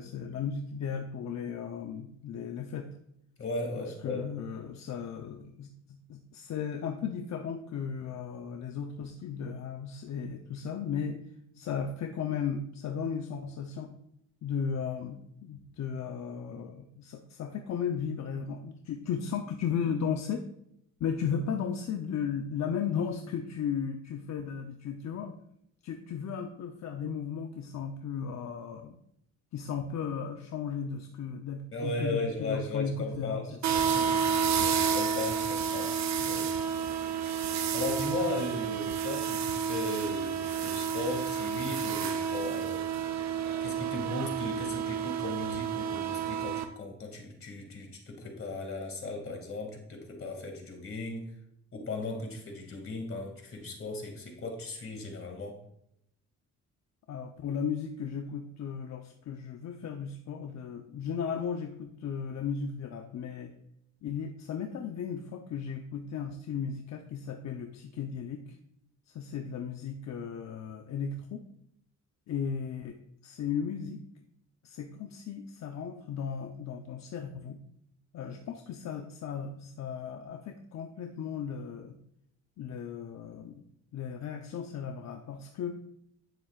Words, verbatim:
C'est la musique idéale pour les, euh, les, les fêtes. Ouais, Parce ouais, que ouais. euh, ça, c'est un peu différent que euh, les autres styles de house et tout ça, mais ça fait quand même, ça donne une sensation de, euh, de euh, ça, ça fait quand même vibrer. Tu, tu te sens que tu veux danser, mais tu veux pas danser de la même danse que tu, tu fais d'habitude, tu vois. Tu, tu veux un peu faire des mouvements qui sont un peu, euh, qui sont un peu euh, changés de ce que Ouais, d'habitude ouais, je tu vois, vois je sur vois, je les côtés comprends. Je artistiques. comprends, je comprends. Alors, dis-moi, euh, toi, si tu fais du sport, si oui, je- euh, qu'est-ce qui te booste, qu'est-ce que tu écoutes comme musique pour te booster quand tu, quand, quand tu, tu, tu, tu te prépares à la salle, par exemple, tu te prépares à faire du jogging, ou pendant que tu fais du jogging, pendant que tu fais du sport, c'est, c'est quoi que tu suis généralement? Alors, pour la musique que j'écoute euh, lorsque je veux faire du sport, de- généralement j'écoute euh, la musique du rap, mais il est, ça m'est arrivé une fois que j'ai écouté un style musical qui s'appelle le psychédélique. Ça, c'est de la musique euh, électro, et c'est une musique, c'est comme si ça rentre dans, dans ton cerveau. Euh, je pense que ça, ça, ça affecte complètement le, le- les réactions cérébrales parce que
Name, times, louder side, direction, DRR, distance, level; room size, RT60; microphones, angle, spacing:
voice 1, 0.0-2.9 3.7-11.2 11.5-13.9 14.4-20.5 21.0-25.4 25.8-29.0 29.5-33.9 57.1-63.5 64.0-68.6 69.1-71.5 72.3-74.0 74.6-77.6 78.1-82.0 82.6-83.6 83.9-85.8, left 7 dB, 60° left, 5 dB, 0.8 m, -35 dB
voice 2, 3.4-4.2 21.3-21.4 31.7-34.7 34.9-36.5 37.7-42.8 43.6-51.3 51.7-55.6, left 2 dB, 45° left, 2 dB, 2.4 m, -37 dB
sound 1, 33.6-46.6, right 7 dB, 65° right, 0.8 m, -30 dB
10.0 x 7.5 x 2.5 m, 0.74 s
cardioid pair, 90°, 30 cm